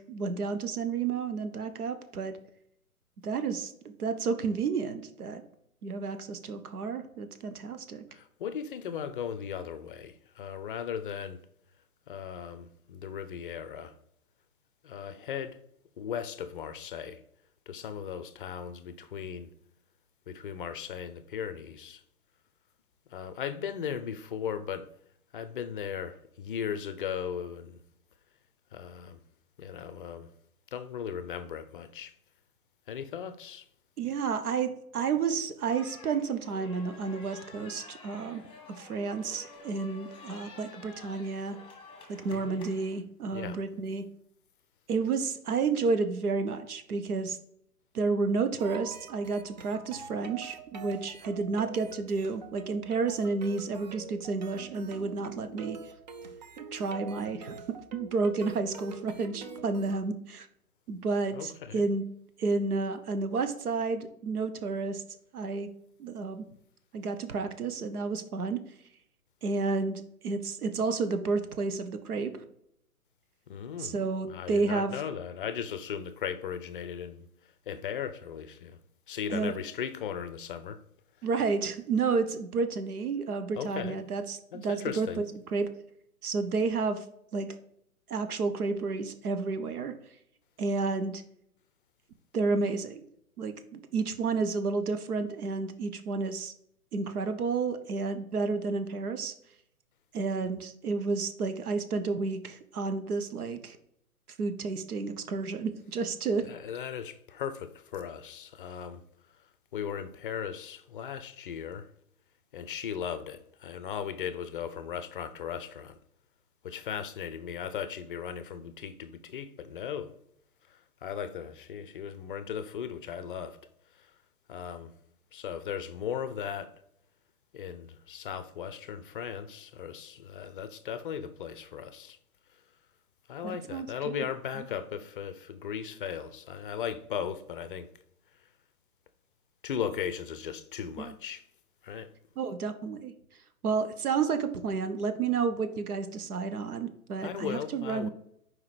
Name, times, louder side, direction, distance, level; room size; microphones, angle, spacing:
voice 1, 0.0-2.4 3.2-5.4 5.8-8.0 34.0-38.4 38.8-41.6 42.1-44.0 44.9-47.4 47.9-55.8 56.6-57.6 57.9-60.5 60.9-62.1 62.4-65.0 65.3-65.7 66.0-66.5 66.9-68.6 69.4-72.3 73.8-75.0 79.3-79.5 81.2-85.7 86.2-87.1 87.3-87.6 88.1-89.9 90.6-91.2 92.3-93.0 93.4-96.5 96.9-99.3 100.1-103.8 104.4-106.5 133.4-134.2 134.6-134.7 141.0-141.1 142.4-143.1 143.6-148.1, right 4 dB, 75° right, 1.0 m, -31 dB
voice 2, 8.1-11.4 12.1-13.9 14.8-15.6 16.0-17.2 17.7-19.5 20.3-22.0 23.1-24.9 25.3-27.8 28.7-29.2 29.6-30.3 30.7-32.1 32.9-33.6 42.3-42.6 43.3-43.6 61.3-61.9 73.5-74.0 74.3-77.3 77.7-78.8 79.1-80.8 83.6-84.0 84.5-85.2 106.5-109.0 109.7-111.9 112.5-116.0 116.6-120.1 121.0-123.6 124.5-124.9 125.3-126.7 127.5-132.2 133.3-137.9 139.6-141.4 141.8-142.1 147.2-148.1, left 8 dB, 35° left, 0.5 m, -37 dB
sound 1, 35.7-43.0, left 3 dB, 10° left, 1.1 m, -50 dB
sound 2, 48.6-60.0, right 5 dB, 30° right, 0.4 m, -46 dB
5.6 x 4.8 x 4.9 m
hypercardioid pair, 140°, 45 cm